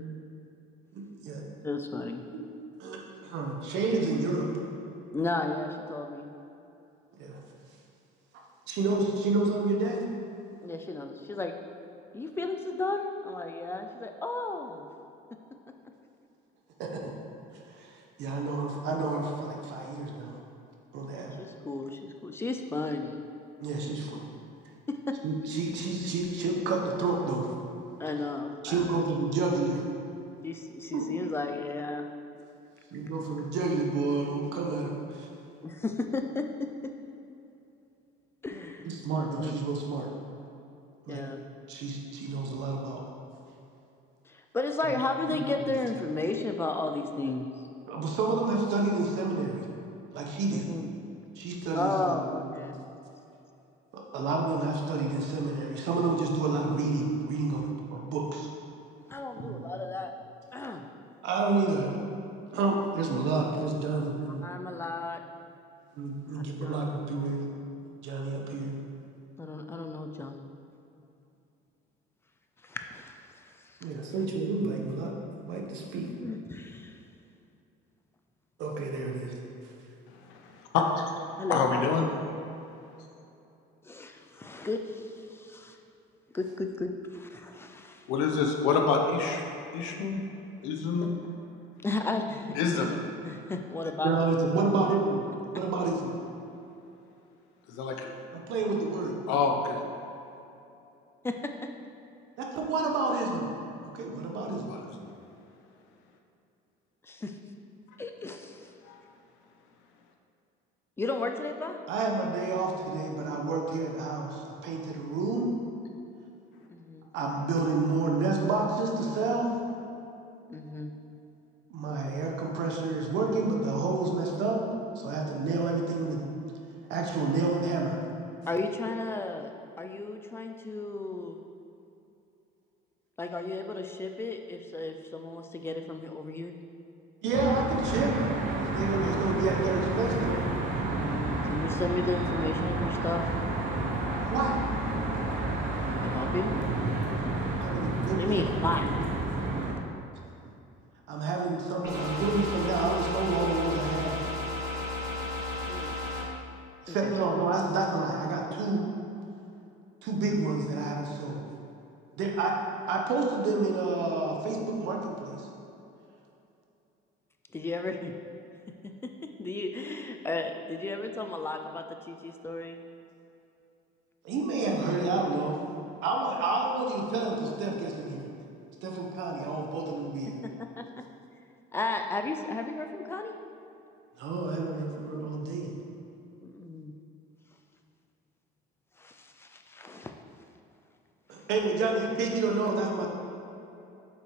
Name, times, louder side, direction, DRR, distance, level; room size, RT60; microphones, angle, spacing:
voice 1, 0.9-1.5 2.3-2.4 2.8-4.5 7.2-7.4 8.3-10.0 16.8-17.1 17.8-17.9 18.2-20.4 20.9-21.3 23.6-24.3 25.2-27.5 28.6-29.8 30.9-31.1 32.9-35.3 38.8-40.1 41.1-41.2 41.7-43.0 45.3-45.7 47.9-49.6 50.1-50.7 51.4-52.6 54.1-57.6 57.9-58.5 59.4-59.7 61.2-61.9 62.5-64.5 66.0-67.4 68.0-68.7 73.8-75.1 75.4-76.1 78.6-79.3 94.0-96.1 98.3-99.1 102.4-103.5 103.9-104.7 111.9-115.5 117.1-119.6 121.7-124.6 125.0-126.3 126.9-128.0 137.2-138.3 138.6-140.4 144.3-144.6 147.4-148.5 148.8-148.9 151.1-154.2 156.8-158.9 160.0-161.4 162.2-162.5 162.9-165.5 174.2-175.6 176.0-178.3 178.8-180.4 184.2-185.7 191.3-193.1, right 3 dB, 70° right, 0 dB, 1.1 m, -29 dB
voice 2, 1.6-2.2 5.1-6.3 10.6-11.5 12.1-14.9 18.3-18.5 21.1-23.2 23.9-24.0 24.9-25.2 28.0-29.0 30.4-32.1 35.6-36.9 38.4-39.0 39.4-39.5 41.1-41.4 44.2-47.7 50.5-50.9 51.7-52.8 59.1-60.1 60.5-60.9 64.4-65.2 66.3-66.9 69.4-70.5 72.6-73.9 76.2-77.0 81.4-81.8 83.8-85.8 86.3-88.1 91.8-94.1 101.2-101.5 107.0-107.4 108.0-108.7 111.0-111.8 116.7-117.1 120.5-120.9 128.5-131.4 133.2-136.6 140.9-143.3 145.9-146.6 148.2-148.9 155.7-156.0 156.9-157.1 167.5-168.1 168.8-168.9 169.4-172.8 180.8-180.9 181.7-183.4 186.4-186.9 189.0-190.1, left 3 dB, 15° left, 5 dB, 0.4 m, -34 dB
voice 3, 80.7-81.1 81.5-82.1 88.1-89.4 89.7-90.2 90.6-91.2 92.6-93.0 97.7-98.1 99.3-99.8 104.5-104.9 108.9-109.0, left 5 dB, 85° left, 3 dB, 0.8 m, -27 dB
Traffic noise roadway noise, 137.3-149.7, right 2 dB, 45° right, 0.9 m, -30 dB
sound 1, 151.8-156.2, left 2 dB, 20° right, 1.4 m, -33 dB
7.7 x 5.6 x 3.2 m, 2.8 s
cardioid pair, 140°, 19 cm